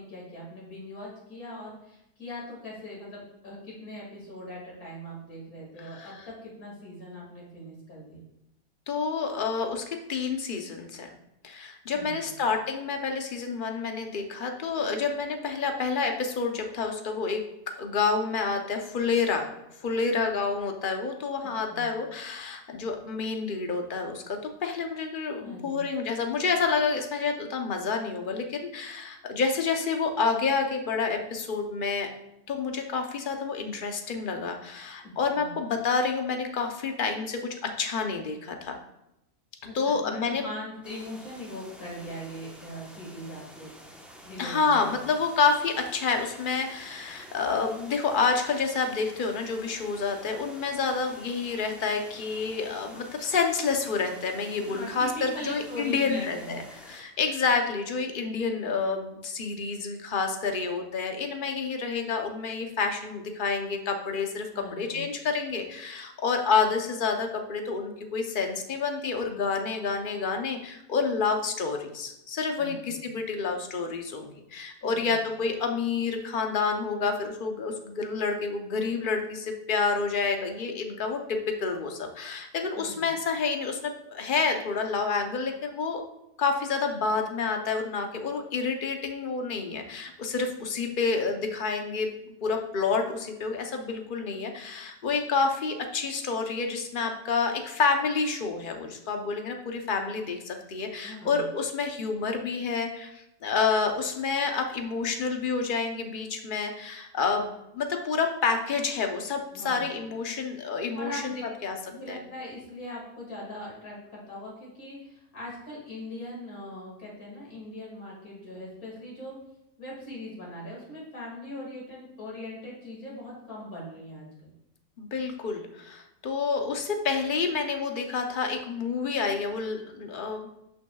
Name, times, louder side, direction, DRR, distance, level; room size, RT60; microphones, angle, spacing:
voice 1, 0.0-8.2 11.9-12.4 21.4-21.9 25.4-25.8 35.0-35.5 39.6-43.7 44.2-45.0 54.6-56.5 64.5-65.0 72.6-72.9 74.8-75.2 82.8-83.1 101.0-101.5 109.5-109.9 110.9-111.4 111.9-119.3 119.8-124.3, equal, 65° left, -4 dB, 2.7 m, -41 dB
voice 2, 8.9-11.1 11.4-17.4 17.8-19.5 19.8-32.1 32.5-38.8 39.7-40.4 44.4-56.6 56.9-83.8 84.1-86.0 86.4-111.3 111.6-111.7 112.1-112.2 125.0-130.5, left 5 dB, 40° left, 4 dB, 0.8 m, -29 dB
sound 1, 40.8-57.0, equal, ahead, 0.7 m, -49 dB
12.0 x 5.8 x 2.3 m, 0.86 s
omnidirectional pair, 1.7 m